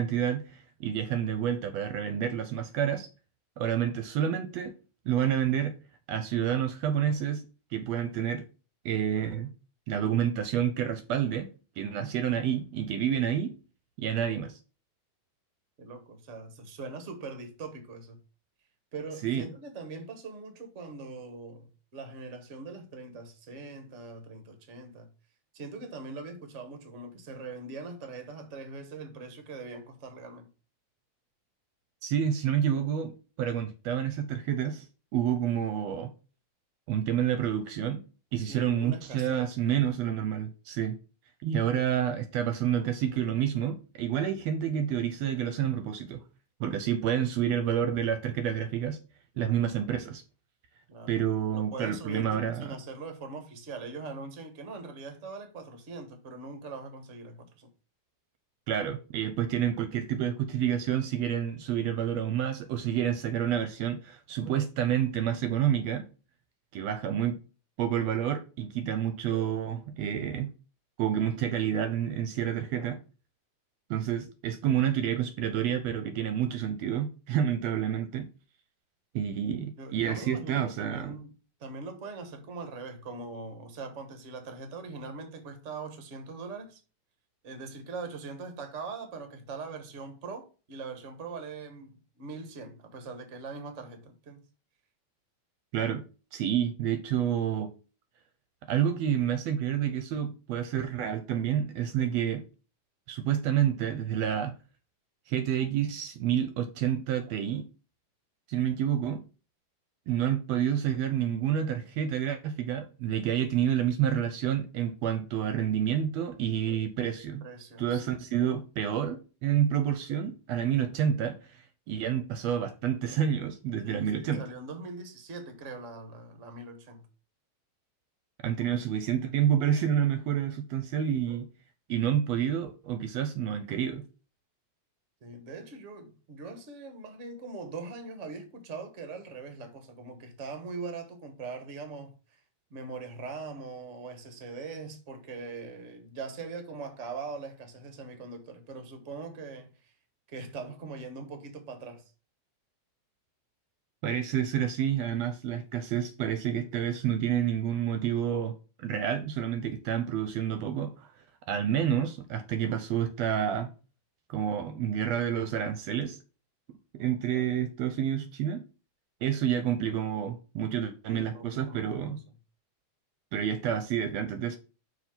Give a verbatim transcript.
cantidad y viajan de vuelta para revenderlas más caras, obviamente solamente lo van a vender a ciudadanos japoneses que puedan tener eh, la documentación que respalde que nacieron ahí y que viven ahí, y a nadie más. Qué loco, o sea, su- suena súper distópico eso. Pero Sí, siento que también pasó mucho cuando la generación de las treinta sesenta treinta ochenta siento que también lo había escuchado mucho, como que se revendían las tarjetas a tres veces el precio que debían costar legalmente. sí, si no me equivoco, para cuando estaban esas tarjetas, hubo como un tema en la producción y se hicieron Ujú, una muchas escasez. menos de lo normal, sí. Y ahora está pasando casi que lo mismo. E igual hay gente que teoriza de que lo hacen a propósito, porque así pueden subir el valor de las tarjetas gráficas las mismas empresas. Claro. Lo Pero pueden claro, el subir problema sin, sin ahora, hacerlo de forma oficial. Ellos anuncian que no, en realidad esta vale cuatrocientos pero nunca la vas a conseguir a cuatrocientos. claro, y después tienen cualquier tipo de justificación si quieren subir el valor aún más o si quieren sacar una versión supuestamente más económica, que baja muy poco el valor y quita mucho, eh, como que mucha calidad en, en cierta tarjeta. Entonces, es como una teoría conspiratoria, pero que tiene mucho sentido, lamentablemente. Y, Yo, y yo me así está, o imagino que sea, también, también lo pueden hacer como al revés, como, o sea, ponte, si la tarjeta originalmente cuesta ochocientos dólares, es decir que la de ochocientos está acabada, pero que está la versión Pro, y la versión Pro vale mil cien a pesar de que es la misma tarjeta, ¿entiendes? claro, sí, de hecho, algo que me hace creer de que eso puede ser real también es de que supuestamente desde la G T X mil ochenta Ti, si no me equivoco, no han podido sacar ninguna tarjeta gráfica de que haya tenido la misma relación en cuanto a rendimiento y precio. Todas Precios. han sido peor en proporción a la mil ochenta y han pasado bastantes años desde la Sí, sí, mil ochenta. salió en dos mil diecisiete creo, la, la, la mil ochenta. Han tenido suficiente tiempo para hacer una mejora sustancial y, y no han podido o quizás no han querido. Sí, de hecho, yo, yo hace más bien como dos años había escuchado que era al revés la cosa, como que estaba muy barato comprar, digamos, memorias RAM o S S Ds porque ya se había como acabado la escasez de semiconductores, pero supongo que, que estamos como yendo un poquito para atrás. Parece ser así, además la escasez parece que esta vez no tiene ningún motivo real, solamente que estaban produciendo poco, al menos hasta que pasó esta como guerra de los aranceles entre Estados Unidos y China. Eso ya complicó mucho también Sí, las cosas, complicó mucho la pero, cosa. pero ya estaba así desde antes de eso.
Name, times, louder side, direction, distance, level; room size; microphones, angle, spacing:
voice 1, 0.0-3.1 3.6-4.7 5.1-5.7 6.1-7.4 7.7-8.4 8.9-9.5 9.9-11.5 11.8-13.6 14.0-14.6 19.2-19.5 32.0-34.9 35.1-36.1 36.9-38.0 38.3-41.0 41.4-46.2 46.6-49.0 49.4-50.2 51.1-52.7 58.7-66.1 66.7-67.4 67.8-70.5 71.0-73.0 73.9-78.3 79.2-81.2 95.7-96.0 96.3-97.7 98.7-102.4 103.1-104.6 105.3-107.7 108.5-109.2 110.1-117.4 117.8-121.6 121.9-124.4 128.4-131.5 131.9-134.0 154.0-161.1 161.5-163.7 164.3-166.2 166.9-168.6 169.2-172.2 173.3-174.6, right 9 dB, 75° right, 1.7 m, -29 dB
voice 2, 15.8-18.2 18.9-21.7 21.9-25.1 25.5-30.5 38.5-39.8 49.3-49.6 50.9-51.2 51.5-57.7 72.8-72.9 79.8-81.3 81.6-86.8 87.4-94.4 117.4-118.2 123.8-127.1 128.7-128.8 135.2-142.4 142.7-149.9 150.3-152.0 167.3-167.5 171.1-172.2, right 3 dB, 45° right, 1.0 m, -41 dB
6.1 x 3.8 x 5.7 m
omnidirectional pair, 3.3 m